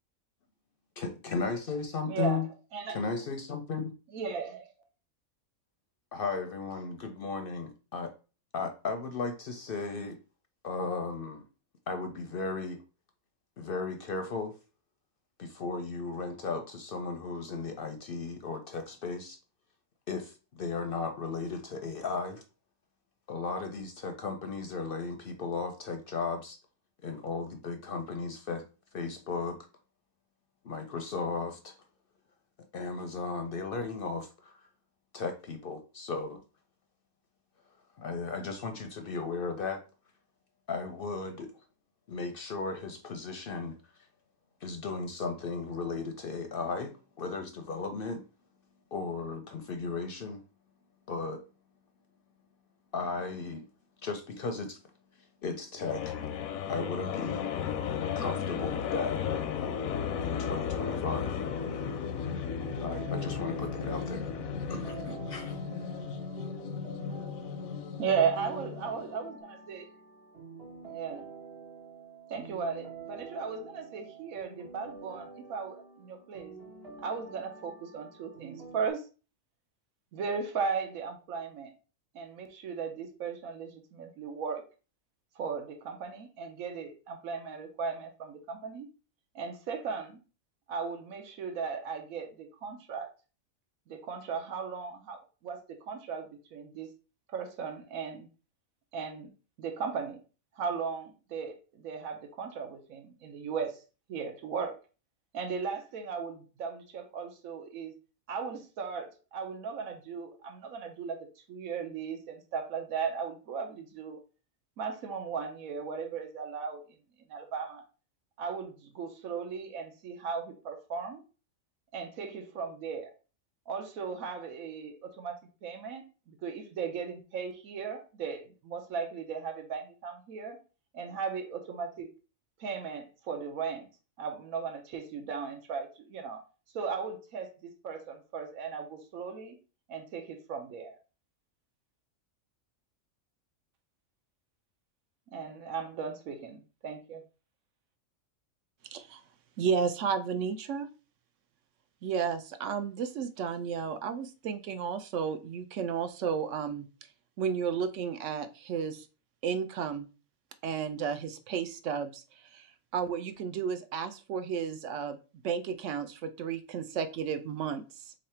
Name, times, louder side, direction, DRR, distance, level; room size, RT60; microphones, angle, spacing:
voice 1, 1.0-2.5 2.9-3.9 6.1-8.2 8.5-10.2 10.6-11.4 11.9-12.8 13.6-14.5 15.4-19.4 20.1-22.4 23.3-26.6 27.0-28.6 28.9-29.6 30.6-31.8 32.7-34.7 35.1-36.4 38.0-39.8 40.7-41.5 42.1-43.8 44.6-48.2 48.9-50.4 51.1-51.4 52.9-53.7 54.0-54.8 55.4-56.2 56.7-57.5 58.2-59.2 60.2-61.4 62.8-64.3 64.7-65.8, left 4 dB, 60° left, 6 dB, 0.6 m, -35 dB
voice 2, 2.1-2.4 2.7-3.0 4.1-4.6 68.0-69.3 69.7-69.9 70.8-71.3 72.3-76.5 77.0-79.0 80.1-81.7 82.1-84.6 85.4-88.9 89.3-90.2 90.7-93.1 93.9-95.2 95.4-95.6 95.9-96.9 97.3-98.3 98.9-99.3 99.6-100.2 100.6-101.6 101.8-103.7 104.1-104.7 105.3-107.9 108.3-111.2 111.5-114.2 114.8-116.8 117.3-117.8 118.4-121.2 121.9-123.1 123.7-125.3 125.6-130.6 130.9-132.1 132.6-133.9 134.2-136.4 136.7-139.6 139.9-140.9 145.3-147.2, right 6 dB, 90° right, 5 dB, 1.2 m, -36 dB
sound 1, 55.8-69.0, left 7 dB, 85° left, 1.0 m, -35 dB
sound 2, 59.4-78.9, right 5 dB, 35° right, 0.8 m, -48 dB
voice 3, 148.9-149.2 149.6-150.9 152.0-156.9 157.4-159.1 159.4-160.1 160.6-162.2 162.5-162.7 162.9-165.2 165.4-168.1, right 7 dB, 70° right, 11 dB, 0.9 m, -33 dB
3.9 x 3.2 x 4.2 m, 0.34 s
omnidirectional pair, 1.4 m